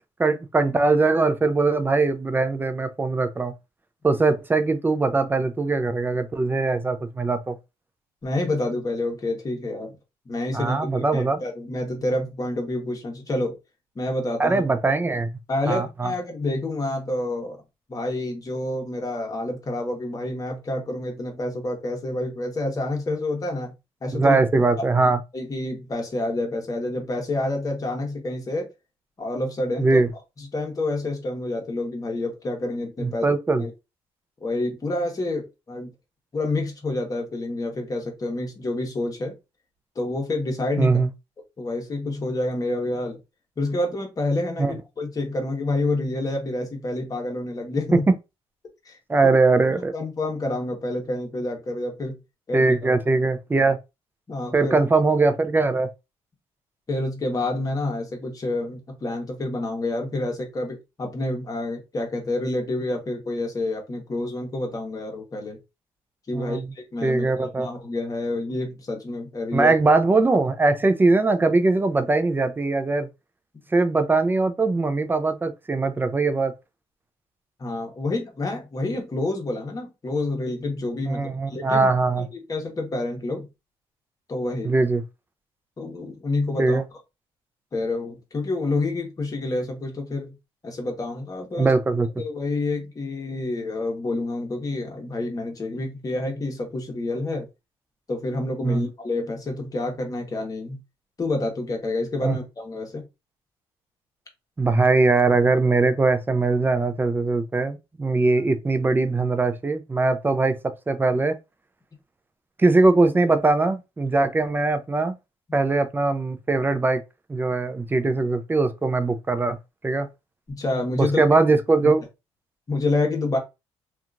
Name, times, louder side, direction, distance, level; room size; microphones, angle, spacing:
voice 1, 0.2-3.5 4.0-7.6 10.5-11.4 14.4-15.3 15.7-16.1 24.1-25.2 29.8-30.1 33.0-33.6 40.8-41.1 44.6-44.7 47.9-48.0 49.1-49.9 52.5-53.8 54.5-55.9 66.3-66.6 67.0-67.7 69.5-73.1 73.7-76.5 81.0-82.3 84.6-85.0 86.6-86.8 91.6-92.1 98.6-98.8 102.2-102.4 104.6-110.6 110.9-111.3 112.6-115.1 115.5-117.0 117.3-119.6 119.8-120.1 121.0-122.0, right 3 dB, 20° right, 0.4 m, -21 dB
voice 2, 8.2-10.0 10.2-13.6 13.9-14.6 15.5-17.6 17.9-23.7 24.0-24.4 25.3-28.7 29.2-30.0 30.4-33.2 33.6-33.7 34.4-35.9 36.3-39.4 39.9-41.0 41.6-43.2 43.6-48.1 48.8-49.0 49.7-52.1 52.5-52.9 54.3-54.8 56.9-65.6 66.3-69.7 77.6-81.9 82.2-83.5 84.3-84.7 85.8-86.8 87.7-90.3 90.6-91.7 92.2-97.5 98.1-100.8 101.2-103.0 120.5-121.4 121.8-121.9 122.7-123.4, left 2 dB, 30° left, 1.2 m, -28 dB
2.8 x 2.4 x 2.4 m
cardioid pair, 85°, 12 cm